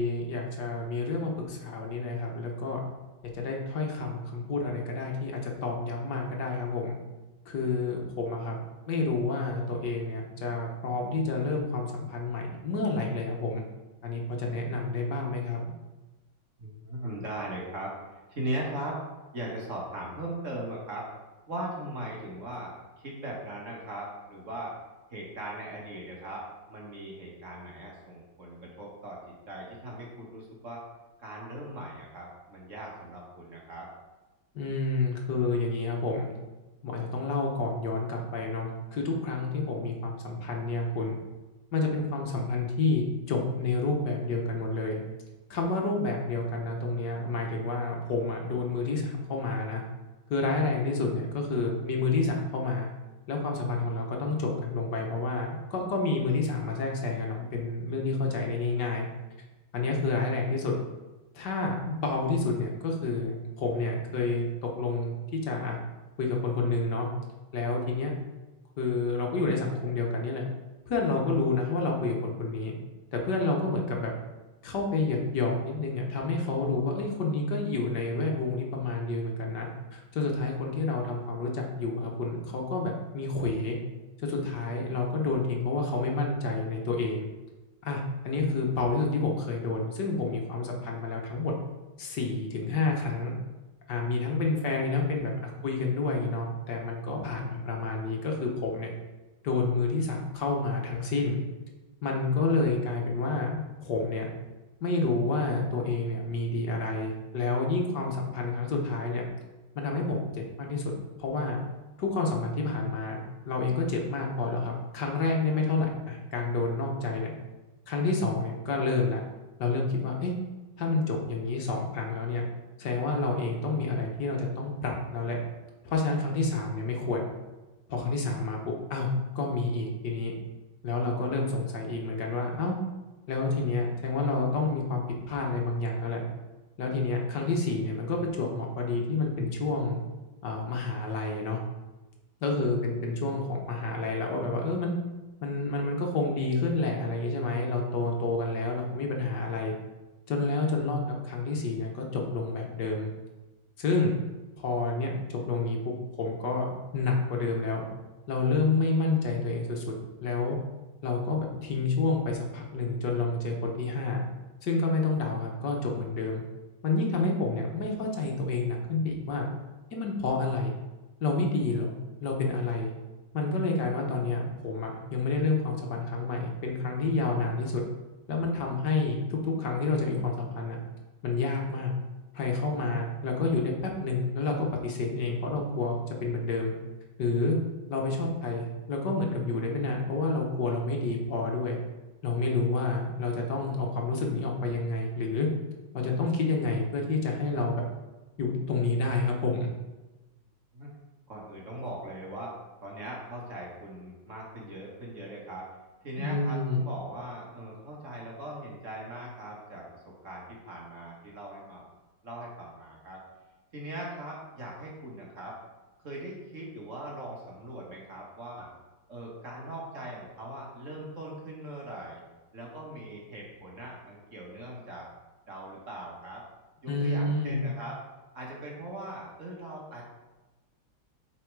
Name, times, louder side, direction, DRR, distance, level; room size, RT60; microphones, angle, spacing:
voice 1, 0.0-2.8 3.3-7.0 7.5-13.6 14.0-15.6 34.5-36.3 36.8-41.2 41.7-45.0 45.5-49.8 50.3-52.9 53.3-59.1 59.7-60.7 61.3-65.8 66.2-67.1 67.5-68.2 68.8-70.5 70.9-72.7 73.1-74.1 74.6-83.8 84.2-87.3 87.8-91.5 92.0-93.4 93.9-98.9 99.4-101.4 102.0-104.3 104.8-109.2 109.7-111.6 112.0-117.3 117.9-119.2 119.6-120.3 120.8-122.4 122.8-125.4 125.8-127.3 127.9-130.3 130.8-132.8 133.3-136.2 136.8-140.0 140.4-141.6 142.4-145.0 145.4-149.7 150.3-153.1 153.8-154.2 154.6-157.8 158.3-159.8 160.2-160.6 161.0-164.2 164.6-166.4 166.8-169.5 169.9-170.7 171.2-171.9 172.2-172.9 173.3-177.8 178.3-180.8 181.2-182.0 182.3-186.7 187.2-187.6 187.9-191.8 192.2-195.5 195.9-197.8 198.4-199.7 206.2-206.9 226.9-227.6, left 3 dB, 70° left, 1 dB, 1.7 m, -29 dB
voice 2, 16.6-19.0 19.3-21.1 21.5-24.7 25.1-30.8 31.2-33.9 94.6-94.8 95.2-95.3 200.7-200.9 201.3-202.5 202.8-205.7 206.0-211.8 212.2-213.2 213.7-215.6 216.0-218.7 219.1-222.2 222.5-225.1 225.5-226.4 226.8-228.0 228.3-230.0, right 1 dB, 45° right, -2 dB, 1.7 m, -39 dB
8.2 x 4.2 x 4.7 m, 1.1 s
omnidirectional pair, 2.0 m